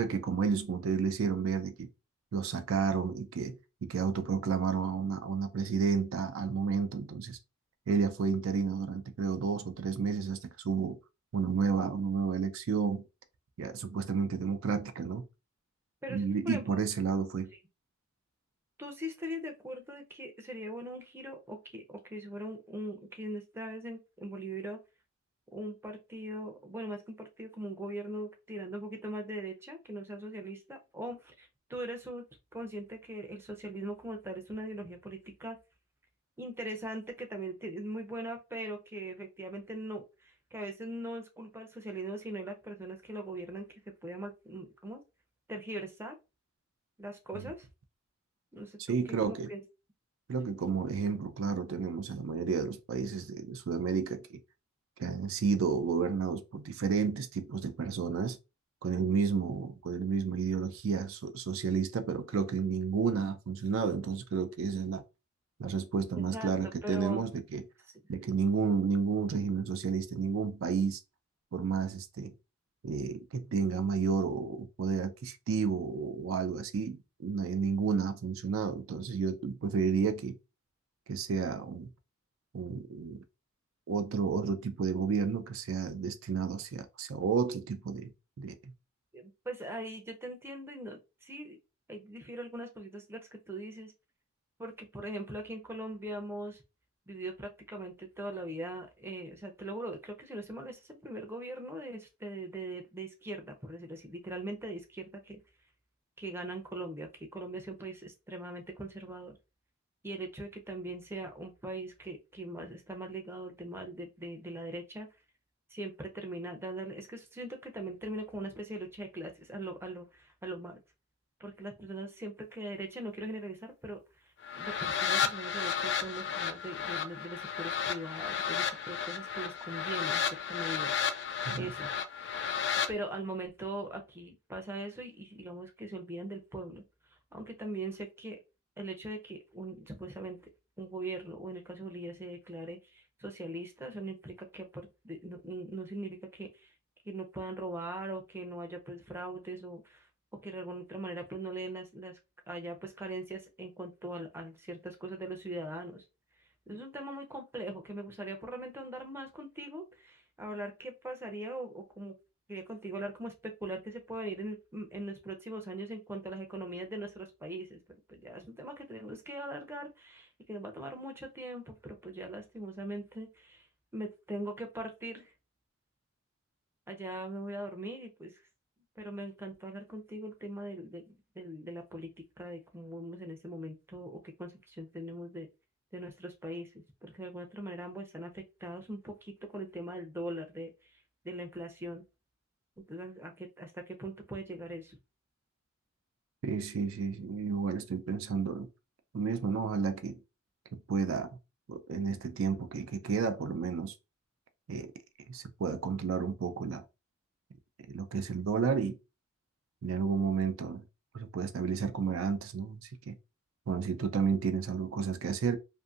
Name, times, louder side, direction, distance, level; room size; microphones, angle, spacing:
voice 1, 0.0-1.9 2.3-7.4 7.9-11.0 11.3-13.0 13.6-15.3 16.1-17.5 47.3-47.5 48.9-49.5 50.3-54.4 55.0-58.4 58.8-65.0 65.6-67.6 68.1-71.0 71.5-72.3 72.8-80.4 81.1-81.9 82.5-83.2 83.9-88.1 88.4-88.7 131.5-131.7 196.4-198.7 199.1-200.2 200.7-201.4 201.7-203.9 204.7-204.9 205.3-206.8 207.9-209.0 209.8-210.8 211.1-213.2 213.7-215.6, right 5 dB, 85° right, 0.4 m, -31 dB
voice 2, 16.0-16.6 18.8-24.8 25.5-32.3 32.5-35.6 36.4-43.7 44.0-45.0 45.5-46.1 47.0-47.7 48.5-48.8 49.1-49.6 66.3-66.5 66.8-67.2 89.1-91.6 91.9-93.9 94.6-96.6 97.1-105.4 106.2-109.3 110.0-115.1 115.7-120.8 121.4-124.0 124.5-131.0 131.6-131.9 132.9-136.8 137.3-138.4 138.8-140.4 140.8-146.7 147.0-150.1 150.4-152.2 152.5-156.0 156.7-162.2 162.5-167.8 168.1-173.7 173.9-175.3 176.9-178.3 179.0-182.1 182.4-185.5 185.9-186.7 187.0-190.7 191.2-192.0 192.9-195.0, right 1 dB, 10° right, 0.5 m, -41 dB
sound 1, 124.4-132.9, left 7 dB, 60° left, 0.4 m, -33 dB
2.6 x 2.5 x 2.4 m
head